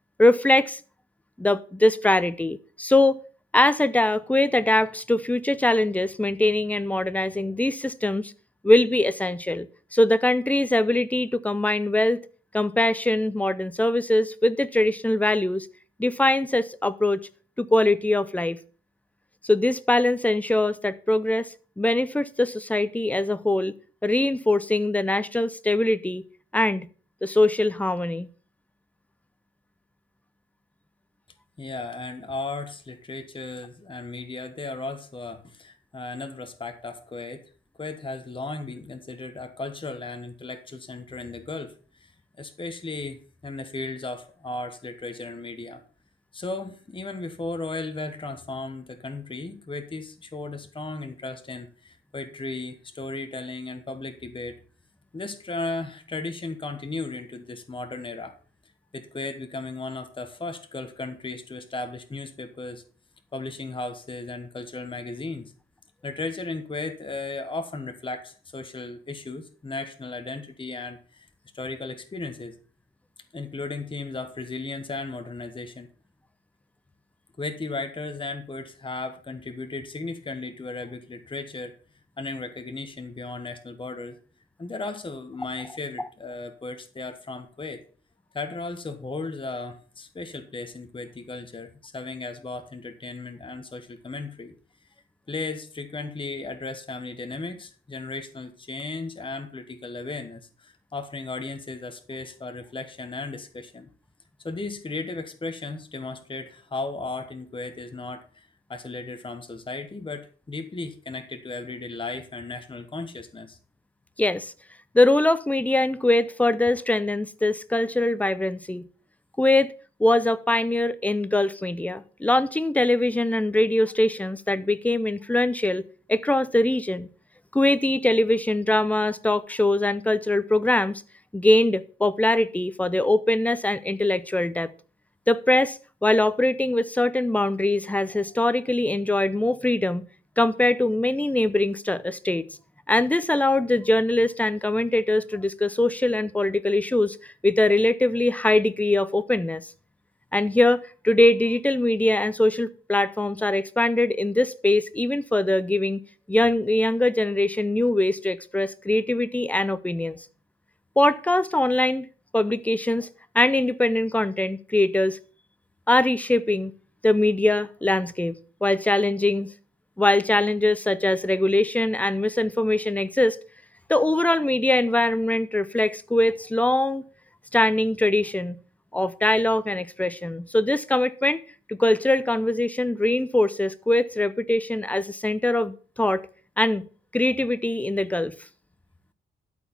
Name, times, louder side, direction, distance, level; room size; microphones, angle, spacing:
voice 1, 0.2-0.8 1.4-3.2 3.5-8.3 8.6-12.2 12.5-15.7 16.0-17.2 17.6-18.6 19.4-21.5 21.8-23.7 24.0-26.2 26.5-26.9 27.2-28.3 86.0-86.1 114.2-114.5 114.9-118.8 119.4-119.7 120.0-125.8 126.1-127.1 127.5-131.0 131.3-134.7 135.3-140.1 140.4-142.4 142.9-149.7 150.3-156.0 156.3-160.2 161.0-162.1 162.3-163.1 163.3-165.2 165.9-166.7 167.0-168.3 168.6-169.5 170.0-173.4 173.9-177.0 177.5-178.6 178.9-181.4 181.7-186.2 186.6-186.8 187.1-188.3, left 1 dB, 5° left, 0.6 m, -22 dB
voice 2, 31.6-37.5 37.8-41.7 42.0-42.1 42.4-45.8 46.3-54.6 55.1-58.3 58.9-62.8 63.3-65.5 66.0-71.3 71.5-72.5 73.3-75.9 77.4-81.8 82.2-84.2 84.6-87.8 88.3-94.5 95.3-103.9 104.4-113.6, left 3 dB, 25° left, 1.2 m, -35 dB
12.5 x 4.7 x 7.0 m
wide cardioid pair, 115°, 21 cm